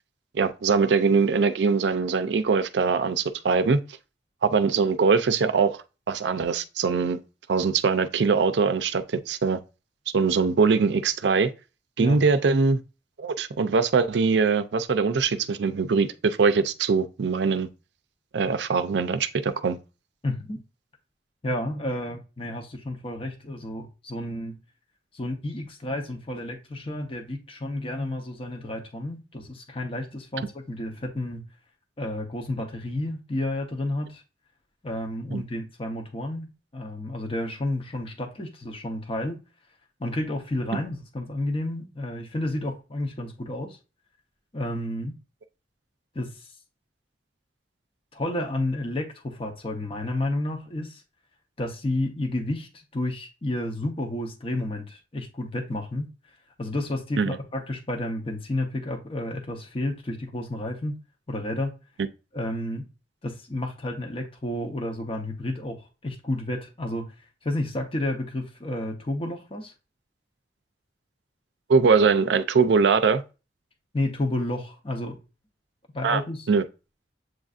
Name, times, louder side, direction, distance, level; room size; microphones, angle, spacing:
voice 1, 0.3-3.8 4.4-5.8 6.1-7.2 7.5-9.6 10.1-11.5 12.0-12.8 13.2-17.7 18.3-19.8 35.3-35.4 57.2-57.4 71.7-73.2 76.0-76.2 76.5-76.6, right 5 dB, 80° right, 0.4 m, -22 dB
voice 2, 20.2-20.6 21.4-24.5 25.1-31.4 32.0-34.2 34.8-36.5 36.7-39.4 40.0-43.8 44.5-45.1 46.1-46.5 48.1-51.0 51.6-56.1 56.6-61.0 61.3-61.7 62.3-62.8 63.2-67.0 67.4-69.7 73.9-75.2 75.9-76.5, left 1 dB, 30° left, 0.7 m, -31 dB
7.6 x 2.6 x 2.4 m
head